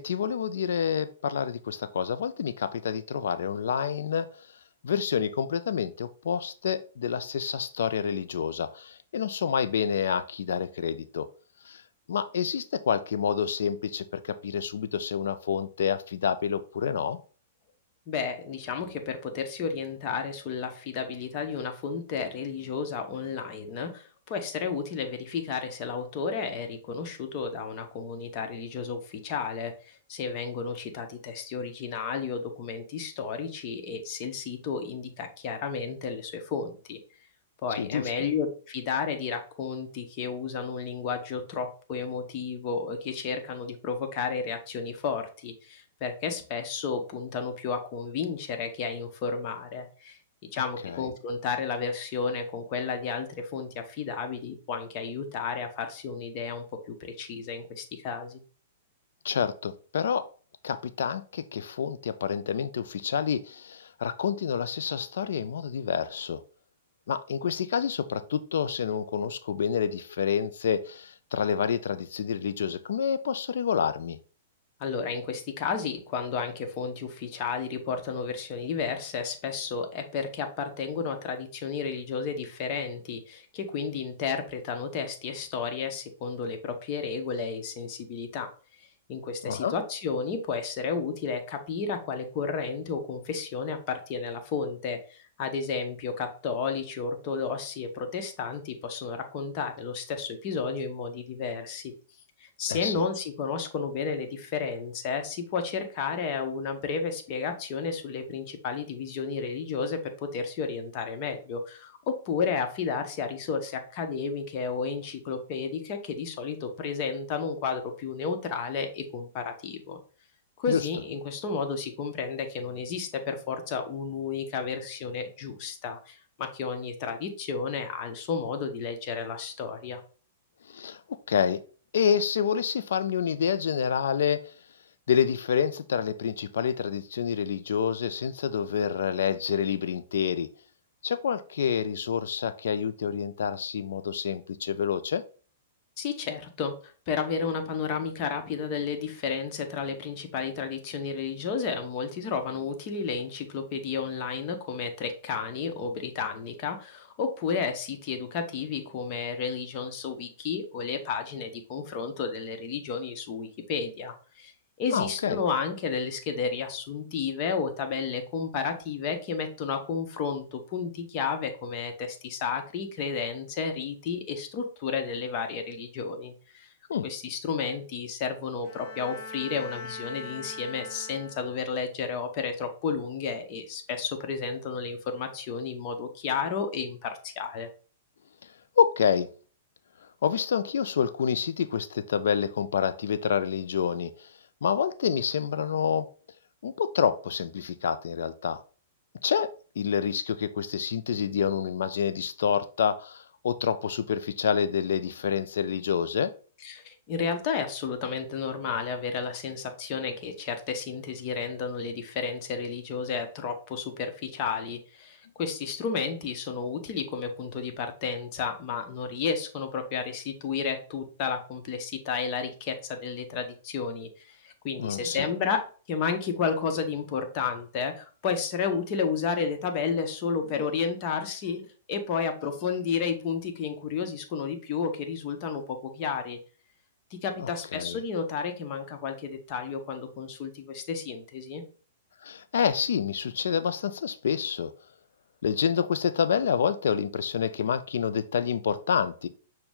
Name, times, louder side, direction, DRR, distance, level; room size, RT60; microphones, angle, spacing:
voice 1, 0.0-4.3 4.8-11.3 11.7-11.8 12.1-17.2 37.8-38.0 50.8-51.0 59.2-60.3 60.6-66.4 67.1-74.2 89.4-89.7 102.7-103.0 120.7-120.8 130.7-131.6 131.9-134.5 135.1-140.5 141.0-145.2 164.9-165.4 176.9-177.0 188.8-189.3 190.2-194.3 194.6-196.1 196.6-198.6 199.2-199.5 199.8-206.3 224.8-225.3 237.4-238.0 242.2-244.7 245.4-249.3, left 7 dB, 70° left, 11 dB, 0.4 m, -28 dB
voice 2, 18.1-37.0 37.6-50.2 50.5-58.4 74.8-88.5 89.1-101.9 102.4-120.0 120.6-130.0 146.0-164.5 164.8-176.7 177.0-187.7 206.6-225.6 225.9-231.6 231.9-236.4 237.1-241.6, left 5 dB, 45° left, 6 dB, 0.9 m, -32 dB
Bowed string instrument, 178.6-181.8, left 3 dB, 25° left, 1.2 m, -41 dB
5.9 x 2.2 x 3.7 m, 0.39 s
figure-of-eight pair, 110°, 0 cm